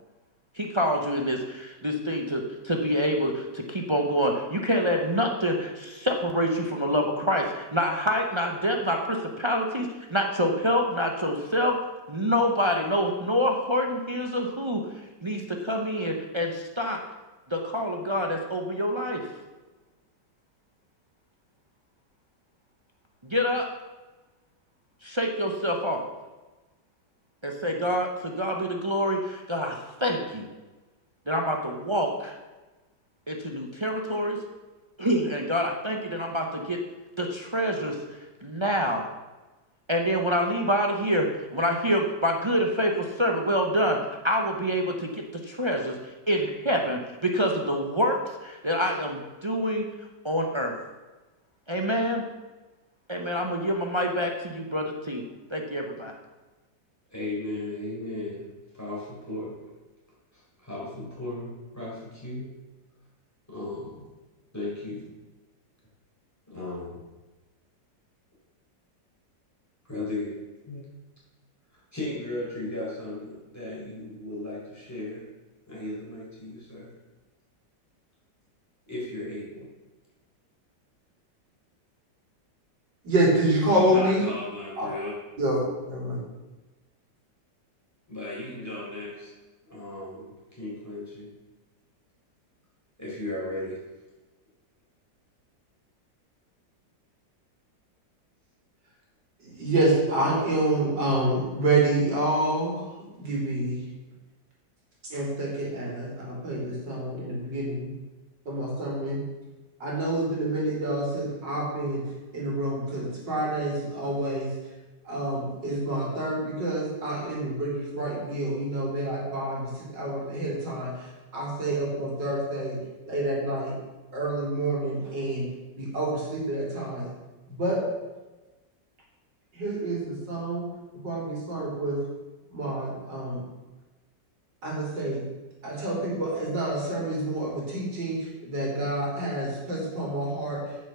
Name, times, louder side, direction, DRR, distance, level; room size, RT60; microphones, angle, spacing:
voice 1, 0.6-11.8 12.1-14.8 15.2-17.0 17.5-19.2 23.2-23.7 25.0-26.1 27.4-30.5 31.3-32.3 33.3-34.4 35.0-36.8 37.2-38.0 38.4-39.0 39.9-41.3 41.5-44.0 44.2-46.0 46.3-49.8 50.2-50.7 51.7-52.2 53.1-55.2 55.5-56.1, equal, 30° right, 2 dB, 0.5 m, -26 dB
voice 2, 57.1-58.5 58.7-59.5 60.3-62.5 63.5-64.1 64.5-65.0 66.5-67.0 69.9-70.3 70.7-70.9 71.7-75.2 75.7-76.9 78.9-79.7 83.9-85.1 88.1-89.3 89.7-91.3 93.0-93.8, left 2 dB, 10° left, -7 dB, 4.4 m, -36 dB
voice 3, 83.0-84.2 84.8-84.9 85.4-85.6 85.9-86.2 99.4-102.9 103.2-103.8 105.1-107.9 108.5-109.2 109.8-112.0 112.3-114.6 115.0-122.8 123.1-123.7 124.1-125.5 125.8-127.1 127.5-127.8 129.5-130.7 131.0-132.0 132.5-133.5 134.6-135.2 135.6-140.8, right 1 dB, 75° right, -4 dB, 4.0 m, -28 dB
9.2 x 6.9 x 6.8 m, 1.2 s
omnidirectional pair, 2.0 m